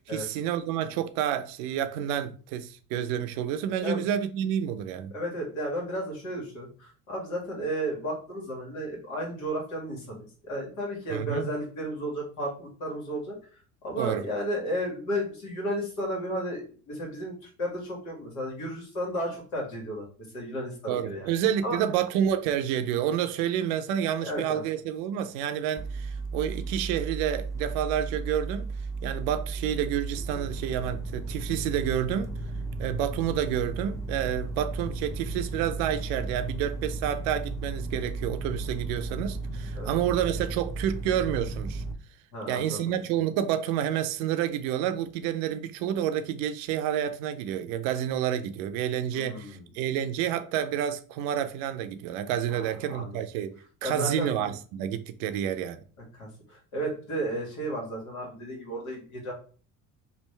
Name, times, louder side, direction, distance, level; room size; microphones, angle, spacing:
voice 1, 0.1-5.1 11.1-11.5 14.0-14.2 20.9-28.7 29.0-32.4 32.8-41.8 42.5-55.8, right 10 dB, 70° right, 0.6 m, -29 dB
voice 2, 5.1-13.4 13.8-20.0 20.3-21.3 21.6-21.8 24.2-24.6 32.7-32.9 39.8-39.9 42.3-42.8 49.1-49.6 52.5-53.2 53.8-54.3 56.1-59.3, equal, 85° left, 1.7 m, -33 dB
sound 1, 25.8-41.9, right 3 dB, 5° left, 0.6 m, -34 dB
3.3 x 2.5 x 3.2 m
hypercardioid pair, 75°, 41 cm